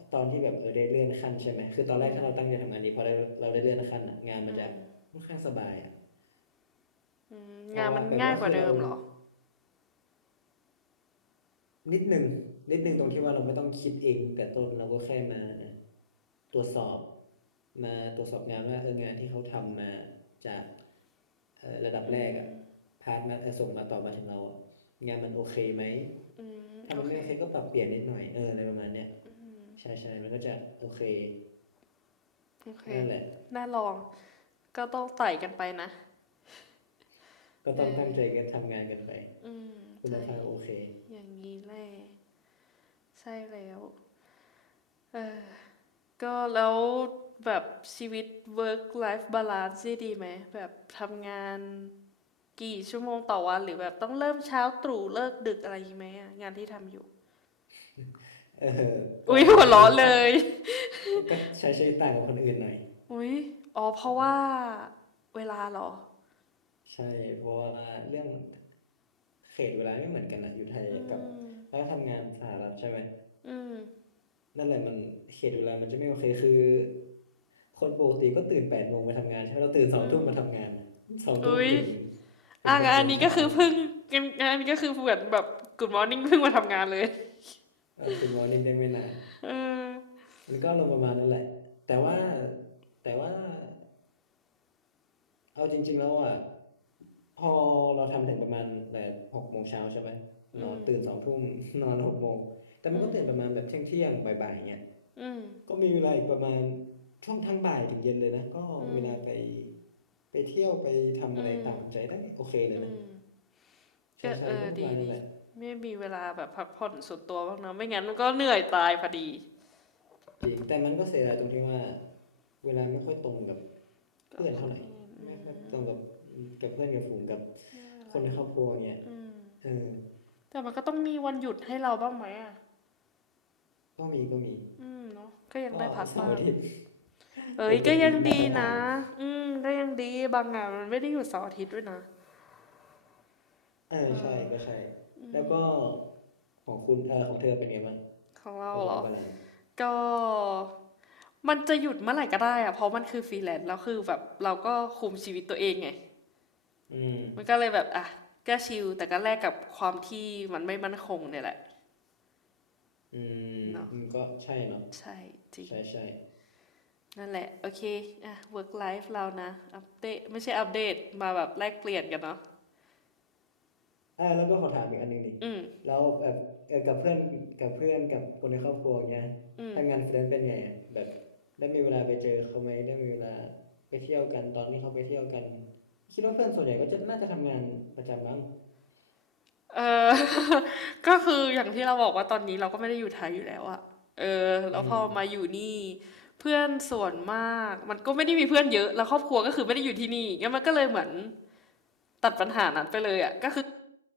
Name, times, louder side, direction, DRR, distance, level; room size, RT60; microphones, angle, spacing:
voice 1, 0.1-4.7 5.1-5.9 7.7-8.9 11.8-12.4 12.7-15.7 16.5-17.0 17.7-20.1 20.4-20.7 21.6-22.5 23.0-24.5 25.0-26.1 26.9-29.1 29.8-31.3 32.9-33.2 37.6-39.2 40.0-40.9 57.7-60.1 61.1-62.8 66.9-68.4 69.5-71.2 71.7-73.1 74.5-76.9 77.8-80.8 81.1-82.0 82.6-83.7 88.0-89.2 90.5-91.4 91.9-92.6 93.0-93.7 95.6-96.4 97.4-100.2 100.5-102.4 102.8-104.8 105.7-106.8 107.2-109.7 110.3-112.9 114.2-115.2 120.4-122.0 122.6-123.6 124.4-124.8 125.2-129.0 129.6-130.0 134.0-134.6 135.7-136.8 137.3-138.8 143.9-144.9 145.3-146.0 146.7-148.0 148.7-149.4 156.9-157.3 163.1-164.8 165.6-166.2 174.2-175.3 175.8-176.4 176.7-179.3 179.7-181.1 181.6-183.5 183.9-185.6 186.1-188.5 194.7-195.1, left 5 dB, 65° left, 9 dB, 5.6 m, -30 dB
voice 2, 4.5-4.8 7.3-9.0 12.8-13.0 22.1-22.6 26.4-27.3 29.4-29.8 32.7-33.1 33.5-34.0 34.7-36.0 36.5-36.6 37.8-38.0 39.4-40.4 41.1-42.1 43.3-43.9 45.1-45.7 46.2-47.1 47.4-51.9 52.6-57.0 59.3-61.5 63.1-63.5 63.7-64.9 65.3-66.0 70.9-71.6 73.4-73.9 80.0-80.4 81.4-81.9 82.6-85.5 85.8-87.2 87.4-87.6 88.1-88.3 89.4-90.0 100.6-100.9 102.9-103.3 105.2-105.6 108.8-109.2 111.3-111.9 112.8-113.2 114.2-115.1 115.6-119.4 124.3-124.4 124.9-125.9 127.7-128.2 129.1-129.6 130.5-132.5 134.8-135.3 135.5-136.4 137.6-142.0 144.1-144.6 145.2-145.6 148.4-149.1 149.8-150.7 151.2-155.9 157.4-158.2 158.5-161.5 163.6-163.9 165.0-165.7 167.2-172.4 175.4-175.7 179.6-179.8 189.7-193.8 194.2-201.3 202.2-203.6, left 6 dB, 15° left, 10 dB, 2.6 m, -29 dB
28.5 x 15.5 x 8.6 m, 0.71 s
hypercardioid pair, 135°, 0 cm